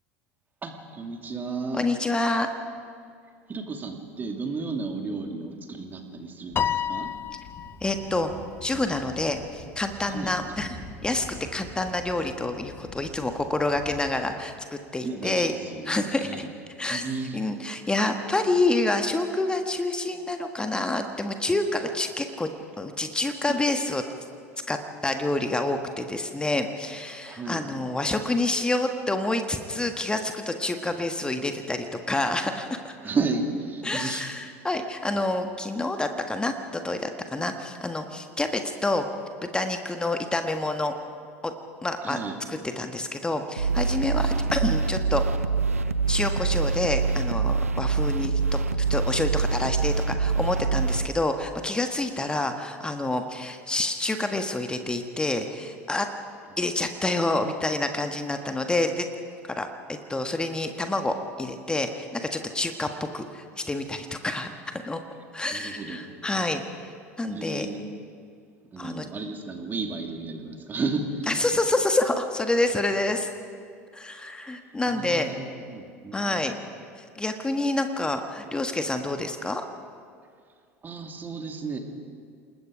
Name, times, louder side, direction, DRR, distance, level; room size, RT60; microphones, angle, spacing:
voice 1, 0.6-1.8 3.5-7.1 10.1-10.3 15.0-16.5 16.9-17.4 23.5-23.6 27.3-27.6 31.4-31.5 33.0-34.3 35.1-35.2 42.0-42.4 56.5-56.7 65.5-66.1 67.3-67.9 68.7-71.3 74.4-74.6 74.8-76.6 80.8-81.8, right 4 dB, 25° right, 4 dB, 2.6 m, -33 dB
voice 2, 1.7-2.5 7.8-8.3 8.6-10.8 11.0-15.5 15.8-16.4 16.8-17.1 17.3-22.5 22.8-24.0 24.7-24.8 25.0-32.9 33.8-39.1 39.5-40.9 41.4-41.5 41.8-42.2 42.5-45.2 46.1-48.6 48.9-56.1 56.6-59.1 59.4-59.7 60.1-65.0 65.3-66.6 67.2-67.7 68.8-69.1 71.3-73.3 73.9-75.3 76.1-76.5 77.0-79.6, left 2 dB, 10° left, 6 dB, 1.4 m, -28 dB
sound 1, 6.5-14.3, left 2 dB, 50° left, 5.7 m, -45 dB
Piano, 6.6-8.1, left 9 dB, 30° left, 0.5 m, -29 dB
sound 2, 43.6-51.1, right 4 dB, 80° right, 0.8 m, -25 dB
28.5 x 20.5 x 5.1 m, 2.2 s
figure-of-eight pair, 70°, 8 cm